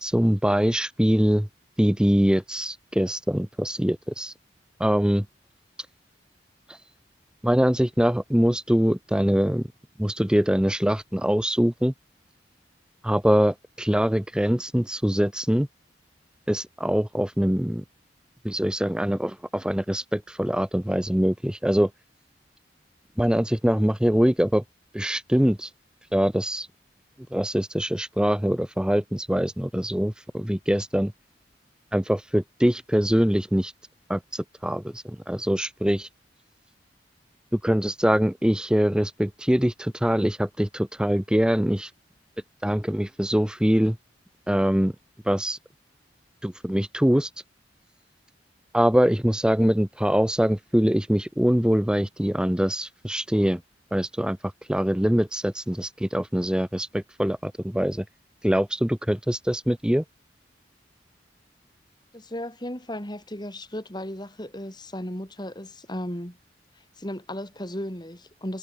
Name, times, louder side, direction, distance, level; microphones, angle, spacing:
voice 1, 0.0-1.5 1.8-4.3 4.8-5.2 6.7-6.8 7.4-9.6 10.0-11.9 13.0-15.7 16.5-17.8 18.4-21.9 23.2-24.6 24.9-25.7 26.1-26.7 27.3-31.1 31.9-33.7 34.1-36.1 37.6-41.9 42.6-44.0 44.5-44.9 45.2-45.6 46.4-47.3 48.7-53.6 53.9-54.4 54.7-58.0 58.4-60.0, equal, 5° right, 0.7 m, -23 dB
voice 2, 62.1-66.4 67.0-68.6, left 1 dB, 25° left, 5.2 m, -35 dB
head